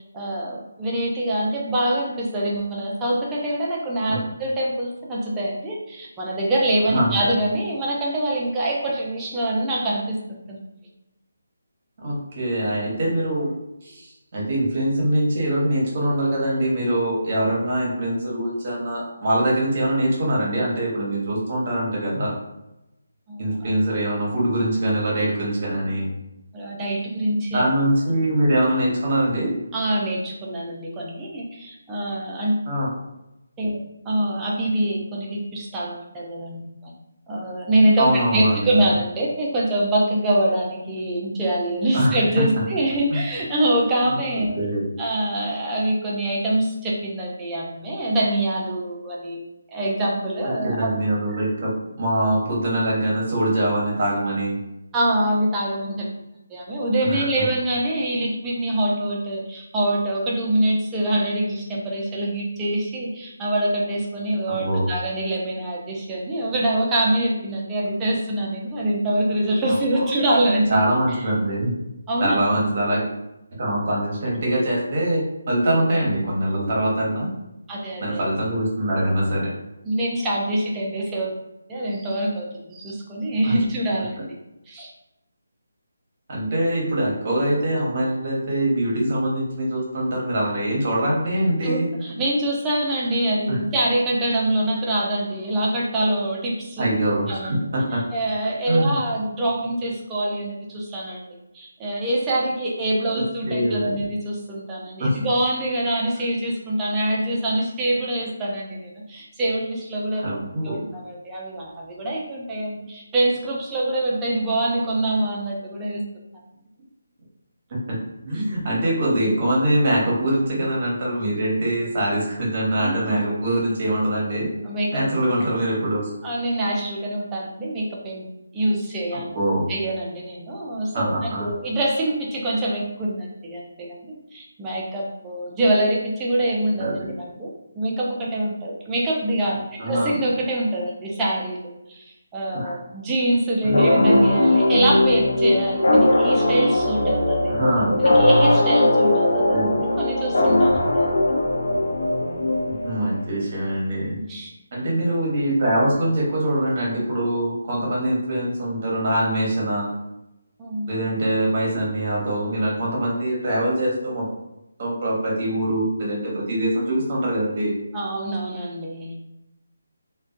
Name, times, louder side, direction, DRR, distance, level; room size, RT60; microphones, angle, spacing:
voice 1, 0.1-10.6 23.3-23.5 26.5-27.6 29.7-32.5 33.6-33.8 34.1-36.9 37.3-44.6 45.0-50.8 54.9-56.0 56.5-70.8 72.1-72.4 77.7-78.3 79.8-81.3 81.7-84.2 84.7-84.9 91.6-96.9 97.3-97.6 98.1-101.2 101.5-110.3 110.6-116.0 118.3-118.6 122.8-122.9 124.6-125.1 126.2-128.3 128.5-129.2 129.7-134.0 134.3-137.5 137.8-147.6 148.0-151.1 154.3-154.5 160.6-160.9 167.9-169.2, right 1 dB, 10° right, -4 dB, 0.4 m, -24 dB
voice 2, 12.0-13.5 13.8-22.3 23.4-26.1 27.5-29.5 32.7-32.9 38.0-38.7 41.9-42.2 43.1-43.2 44.1-44.2 44.6-44.9 50.6-51.7 52.0-54.6 57.0-57.3 64.5-64.9 69.7-70.1 70.7-71.7 72.2-73.0 73.6-77.3 78.0-79.5 83.4-83.6 86.3-91.9 93.5-93.6 96.8-98.0 98.7-99.0 103.5-103.9 105.0-105.2 110.1-110.8 117.9-118.0 118.2-124.5 124.9-126.1 129.1-129.7 130.9-131.5 136.8-137.1 139.8-140.2 142.5-142.8 143.6-143.9 147.5-148.0 149.5-149.8 152.8-154.2 154.7-159.9 160.9-164.2 164.8-167.7, right 1 dB, 35° right, -3 dB, 0.8 m, -23 dB
sound 1, 143.7-153.2, left 1 dB, 85° left, 0.5 m, -19 dB
2.5 x 2.1 x 2.4 m, 0.90 s
hypercardioid pair, 170°, 0 cm